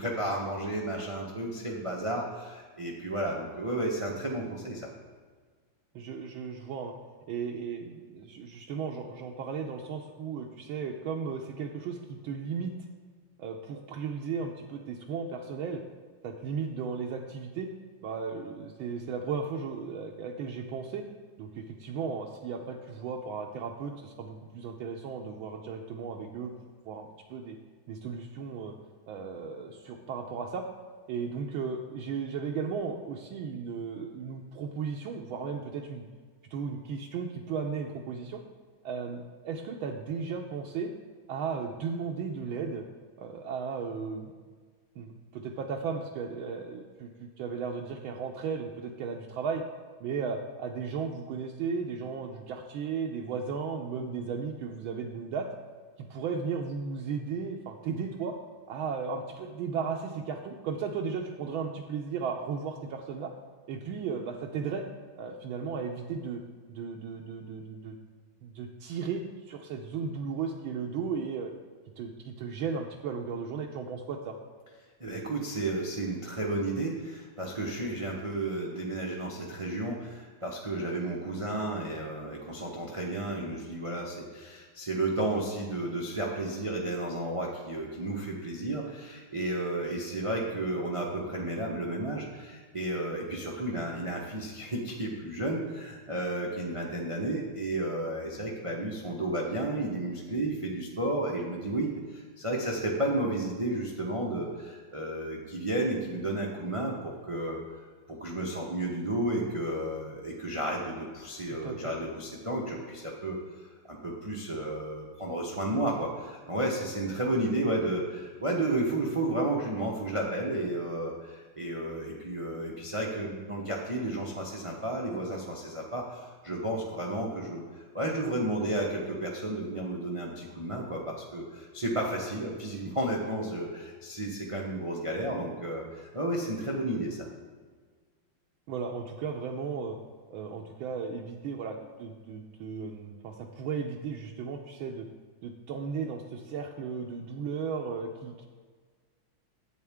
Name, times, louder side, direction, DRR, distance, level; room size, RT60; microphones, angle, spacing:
voice 1, 0.0-4.9 75.0-107.6 108.1-137.3, right 1 dB, 40° right, -2 dB, 0.4 m, -32 dB
voice 2, 5.9-6.9 7.3-12.7 13.4-15.8 16.2-17.7 18.0-21.1 21.4-26.5 26.8-27.6 27.9-28.7 29.1-30.7 31.1-36.1 36.5-38.4 38.8-40.9 41.3-42.9 43.2-44.3 45.0-49.6 50.0-55.5 56.0-58.3 58.7-63.3 63.7-64.8 65.2-66.4 66.7-68.0 68.4-71.5 72.0-74.3 111.5-112.0 138.7-140.0 140.3-145.1 145.4-148.4, right 5 dB, 80° right, 0 dB, 1.4 m, -35 dB
11.0 x 8.3 x 3.5 m, 1.5 s
omnidirectional pair, 2.3 m